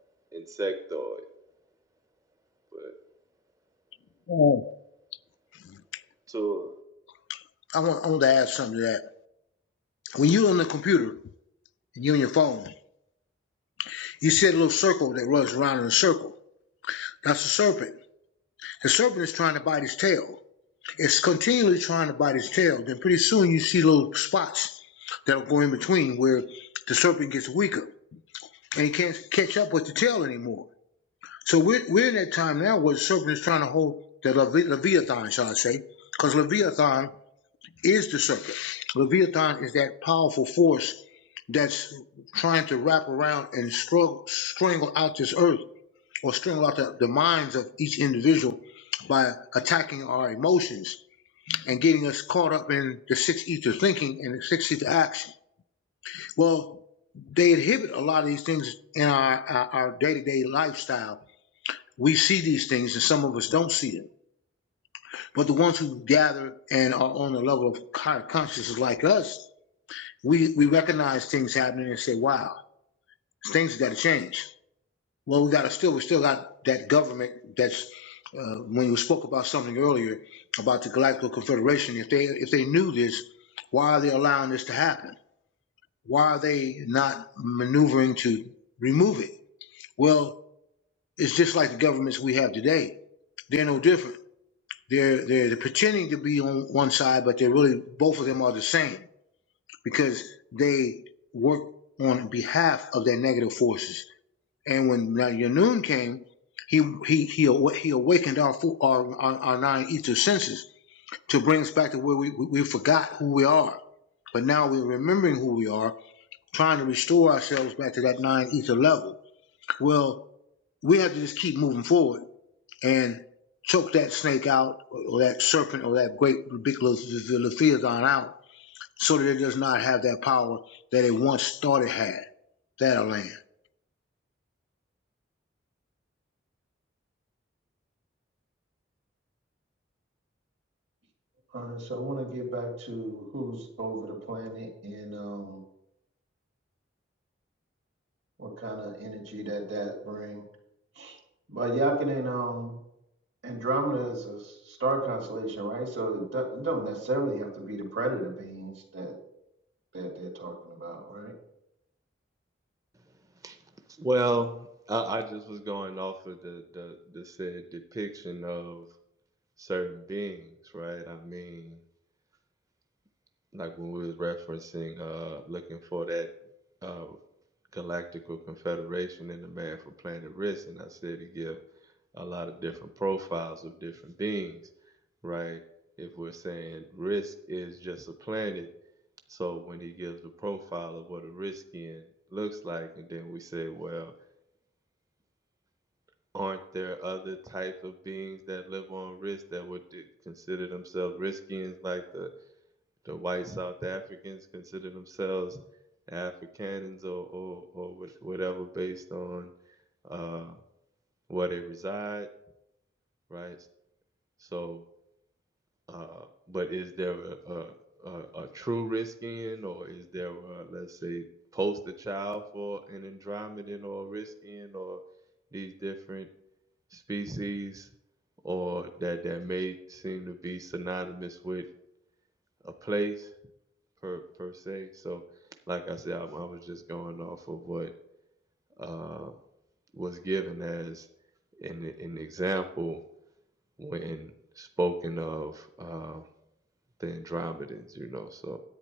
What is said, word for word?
insectoid. But um, so I want I want to add something to that. When you're on the computer and you're on your phone, you see a little circle that runs around in a circle. That's a serpent. The serpent is trying to bite his tail. It's continually trying to bite his tail. Then pretty soon you see little spots that'll go in between where the serpent gets weaker and he can't catch up with the tail anymore. So we're, we're in that time now where the serpent is trying to hold the Levi- Leviathan, shall I say, because Leviathan is the serpent. Leviathan is that powerful force that's trying to wrap around and struggle, strangle out this earth, or strangle out the, the minds of each individual by attacking our emotions and getting us caught up in the six ether thinking and the six ether action. Well, they inhibit a lot of these things in our, our, our day-to-day lifestyle. We see these things and some of us don't see them. But the ones who gather and are on a level of higher consciousness like us, we, we recognize things happening and say, wow, things got to change. Well, we got to still, we still got that government that's, uh, when you spoke about something earlier about the Galactic Confederation, if they, if they knew this, why are they allowing this to happen? Why are they not maneuvering to remove it? Well, it's just like the governments we have today. They're no different. They're, they're, they're pretending to be on one side, but they're really, both of them are the same because they work on behalf of their negative forces. And when Yanun came, he he he he awakened our our our nine ether senses to bring us back to where we we forgot who we are, but now we're remembering who we are, trying to restore ourselves back to that nine ether level. Well, we have to just keep moving forward and choke that snake out, or that serpent, or that great big Leviathan out, so that it does not have that power that it once thought it had. That'll land. All right, so I want to get back to who's over the planet and um, what kind of energy that that bring. But Yakin and um, Andromeda is a star constellation, right? So it don't, it don't necessarily have to be the predator beings that that they're talking about, right? Well, I, I just was going off of the, the, the said depiction of certain beings, right? I mean, like when we was referencing, uh, looking for that uh, Galactical Confederation in the Man for Planet Risen, I said to give a lot of different profiles of different beings, right? If we're saying Risk is just a planet, so when he gives the profile of what a Riskian looks like, and then we say, well, aren't there other type of beings that live on Risk that would consider themselves Riskians, like the the white South Africans consider themselves Afrikaners, or or, or whatever, based on uh, where they reside, right? So, uh, but is there a, a, a, a true Riskian, or is there a, let's say, poster child for an Andromedan or a Riskian, or these different species, or that, that may seem to be synonymous with a place per per se? So, like I said, I, I was just going off of what uh, was given as an, an example when spoken of uh, the Andromedans, you know. So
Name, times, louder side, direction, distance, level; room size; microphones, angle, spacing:
voice 1, 0.3-1.2 2.7-2.9 6.3-6.7 163.4-163.6 164.0-168.9 169.6-170.5 170.7-171.8 173.5-176.3 176.8-177.2 177.7-181.6 182.2-184.6 185.2-185.6 186.0-188.7 189.3-192.0 192.3-194.1 196.3-202.3 203.1-205.6 206.1-206.3 206.6-209.5 210.1-210.6 211.3-212.3 213.3-213.6 214.5-214.8 215.9-217.7 218.0-221.2 221.5-225.0 225.5-226.3 226.9-227.9 228.4-231.6 232.6-233.3 234.0-235.2 235.7-237.9 238.8-239.3 240.0-241.1 241.6-243.0 243.8-244.3 244.6-246.2 247.0-248.6, right 1 dB, 20° right, 0.5 m, -35 dB
voice 2, 4.3-4.7 7.3-7.4 7.7-9.1 10.1-11.2 12.0-12.7 13.8-16.3 16.9-18.0 18.6-20.4 20.8-27.9 28.3-30.6 31.2-35.8 36.1-37.1 37.8-41.0 41.5-42.0 42.3-45.7 46.2-48.6 48.9-51.0 51.5-55.3 56.0-56.8 57.1-61.2 61.6-64.1 65.0-69.4 69.9-72.6 73.4-74.5 75.3-83.2 83.7-85.1 86.1-88.5 88.8-89.3 90.0-90.4 91.2-93.0 93.5-94.2 94.9-99.1 99.9-101.0 101.3-101.7 102.0-104.0 104.7-106.2 106.7-110.6 111.1-113.8 114.3-116.0 116.5-119.2 119.7-120.2 120.8-122.3 122.8-123.2 123.6-128.4 129.0-130.6 130.9-132.3 132.8-133.4, left 7 dB, 70° left, 0.3 m, -24 dB
voice 3, 141.5-145.6 148.4-150.4 151.0-151.2 151.5-152.8 153.4-159.2 159.9-161.3, right 2 dB, 70° right, 2.2 m, -32 dB
10.5 x 8.5 x 4.5 m
head